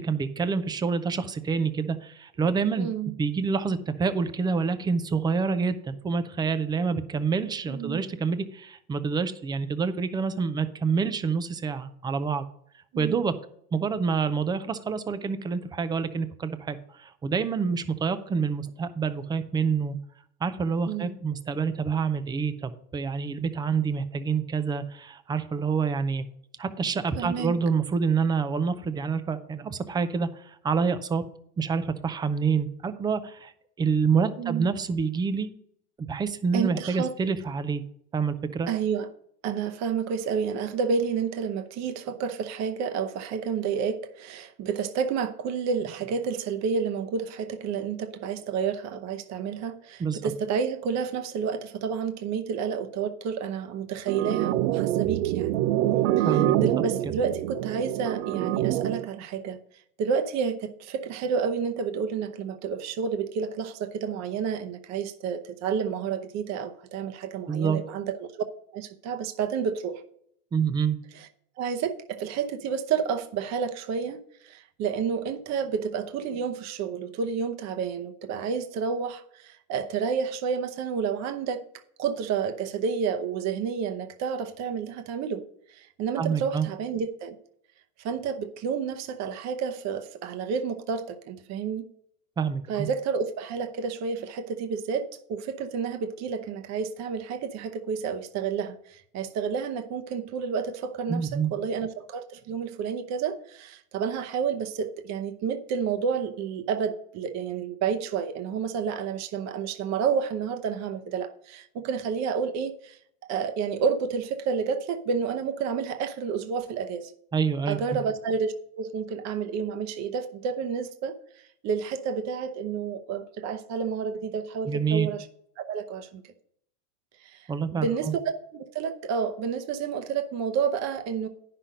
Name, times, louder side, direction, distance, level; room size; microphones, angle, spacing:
voice 1, 0.0-2.9 3.2-12.5 13.0-13.3 13.7-20.0 20.4-26.3 26.6-31.2 31.6-33.5 33.8-35.5 36.0-37.8 38.1-38.7 50.0-50.2 56.2-56.7 57.1-57.2 67.5-67.8 70.5-71.0 86.2-86.7 92.4-92.9 101.1-101.5 117.3-118.0 124.7-125.1 127.5-128.1, right 5 dB, 10° right, 0.4 m, -27 dB
voice 2, 2.8-3.1 7.7-8.0 12.9-13.2 20.9-21.2 27.2-27.5 34.4-34.7 36.5-37.1 38.7-39.1 39.4-55.6 56.2-59.6 60.0-68.3 68.7-70.0 71.2-71.3 71.6-81.6 82.0-85.4 85.7-87.4 88.0-91.9 92.7-113.0 113.3-117.1 117.7-121.1 121.6-125.3 125.6-126.2 127.2-128.3 128.6-131.3, right 6 dB, 35° right, 0.8 m, -30 dB
sound 1, 54.1-59.1, right 14 dB, 75° right, 0.6 m, -25 dB
9.9 x 5.8 x 5.1 m
supercardioid pair, 120°, 45 cm